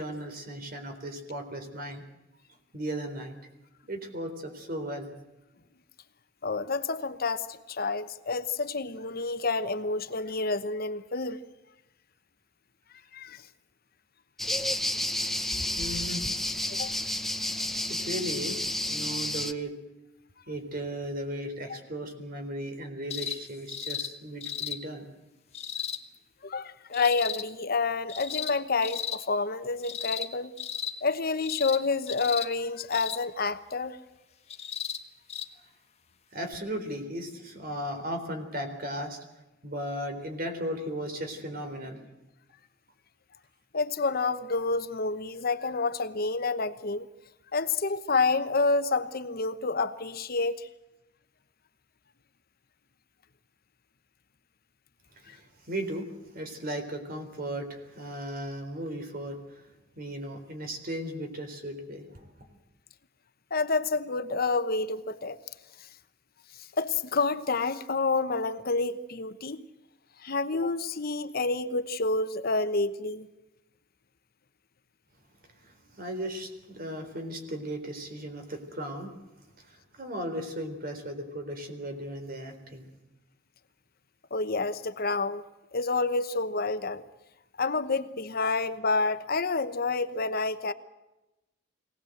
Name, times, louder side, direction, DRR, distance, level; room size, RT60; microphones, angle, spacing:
voice 1, 0.0-2.0 2.7-3.3 3.9-5.1 15.2-15.5 15.8-16.4 17.9-19.7 20.5-25.0 36.3-39.2 39.6-42.0 55.2-59.7 60.0-62.3 75.5-79.1 79.6-82.9, right 1 dB, 50° right, 6 dB, 3.9 m, -36 dB
voice 2, 6.4-11.4 13.1-13.4 16.8-16.9 26.4-30.5 31.0-34.0 43.7-47.1 47.5-50.7 63.5-65.4 66.8-69.6 70.2-73.3 84.3-85.4 85.7-87.0 87.6-90.7, left 3 dB, 55° left, 11 dB, 1.1 m, -28 dB
sound 1, 14.4-19.5, left 1 dB, ahead, 0.9 m, -31 dB
sound 2, 23.1-23.4 23.7-24.1 24.4-24.8 25.5-26.0 26.9-27.4 28.1-28.5 28.8-29.2 29.8-30.3 30.6-30.9 31.4-31.8 32.1-32.5 32.9-33.2 34.5-35.0 35.3-35.5 36.5-36.6, left 8 dB, 35° left, 1.5 m, -35 dB
23.5 x 18.5 x 7.9 m, 0.97 s
head